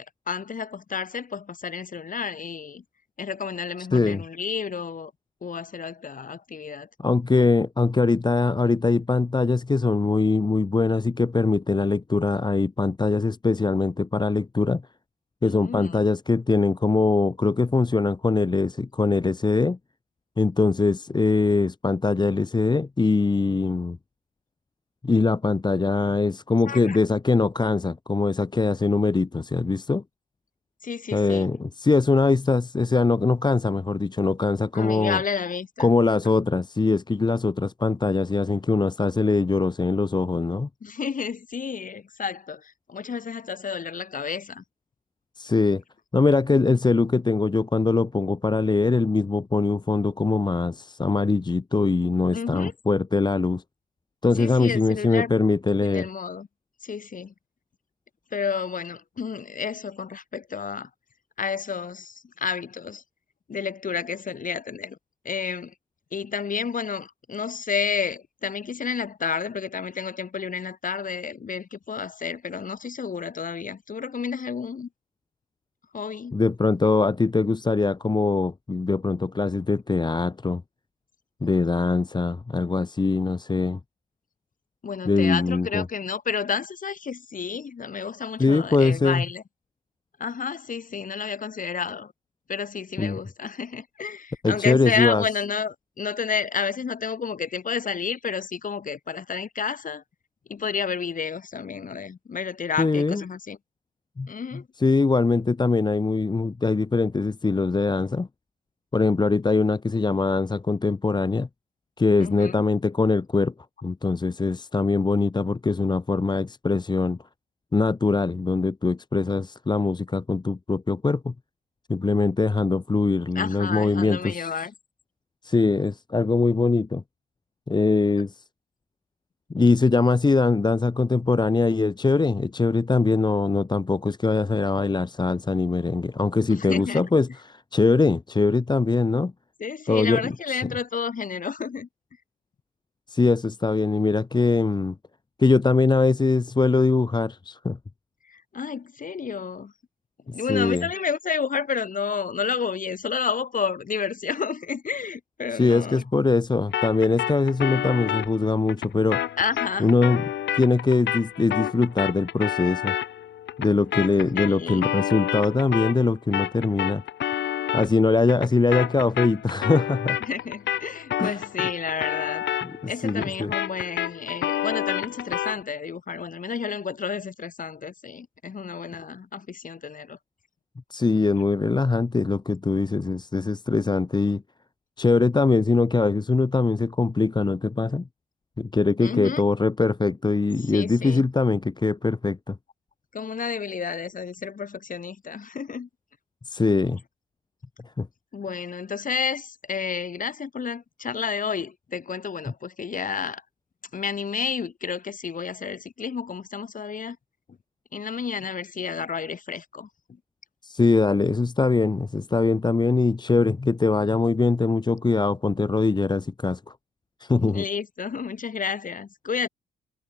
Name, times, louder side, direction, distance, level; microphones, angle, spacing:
voice 1, 0.0-2.8 3.2-5.1 5.4-6.9 15.4-16.0 26.7-27.0 30.8-31.5 34.7-35.9 40.8-44.6 52.3-52.7 54.4-55.3 55.8-56.5 56.8-57.3 58.3-60.9 61.4-63.0 63.5-65.0 65.2-65.7 66.1-74.9 75.9-76.4 84.8-89.4 90.2-92.1 92.5-100.0 100.5-103.6 104.3-104.7 112.2-112.6 123.3-124.7 136.5-137.0 139.6-141.9 148.3-149.7 150.3-156.0 159.4-159.9 164.3-164.9 170.2-172.4 172.9-180.2 189.0-189.4 190.7-191.2 193.1-195.9 198.3-203.4 203.9-207.2 207.9-209.9 217.5-219.5, left 6 dB, 40° left, 4.3 m, -31 dB
voice 2, 3.9-4.2 7.0-14.8 15.4-19.8 20.4-24.0 25.0-30.0 31.1-35.2 35.8-40.7 45.4-45.8 46.1-53.6 54.2-56.1 76.3-80.6 81.4-83.8 85.0-85.9 88.4-89.2 93.0-93.2 94.4-95.2 102.8-103.2 104.2-108.3 108.9-111.5 112.0-113.5 113.8-117.2 117.7-121.3 121.9-124.5 125.4-127.0 127.7-128.4 129.5-139.3 139.9-140.2 140.5-140.6 143.1-144.9 145.4-147.8 150.3-150.9 155.5-159.2 159.8-160.2 160.5-163.0 163.6-167.0 167.7-170.2 171.2-171.4 172.6-173.5 180.9-184.4 185.0-188.0 188.6-192.6 196.4-197.0 198.0-198.1 210.6-216.7 217.2-217.6, left 3 dB, 20° left, 1.2 m, -22 dB
sound 1, 156.7-166.1 166.3-175.6, left 11 dB, 65° left, 0.9 m, -29 dB
cardioid pair, 90°, 20 cm